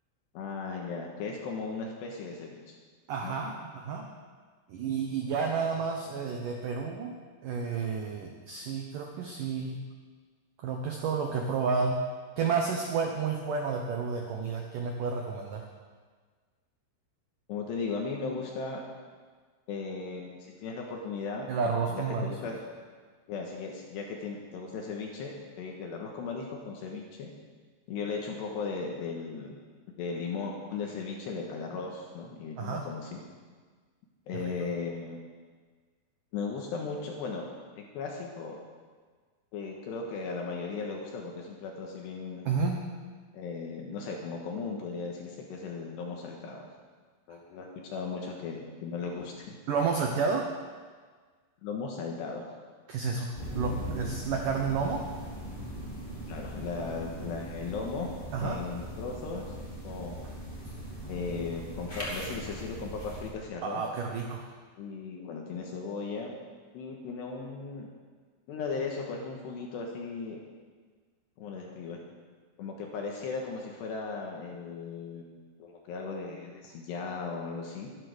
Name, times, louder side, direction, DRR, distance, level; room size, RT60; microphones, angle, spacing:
voice 1, 0.3-2.8 3.2-3.4 17.5-18.8 19.7-21.5 21.9-22.6 23.3-27.3 27.9-29.6 30.0-33.2 34.3-35.2 36.3-37.5 37.8-38.6 39.5-42.5 43.3-46.6 47.3-49.6 51.6-52.4 56.3-58.1 58.4-59.5 59.8-60.3 61.1-63.8 64.8-66.3 66.7-67.9 68.5-70.4 71.4-72.0 72.6-75.3 75.6-77.9, left 4 dB, 70° left, 0 dB, 3.2 m, -37 dB
voice 2, 3.1-4.1 4.7-9.8 10.6-12.0 12.4-15.6 21.5-22.5 32.6-32.9 34.3-34.5 42.5-42.8 47.3-47.4 49.7-50.5 52.9-55.1 58.3-58.6 63.6-64.5, right 5 dB, 90° right, 1 dB, 1.8 m, -31 dB
sound 1, 53.3-63.3, equal, 20° left, 1.7 m, -39 dB
13.0 x 11.5 x 6.5 m, 1.5 s
omnidirectional pair, 5.5 m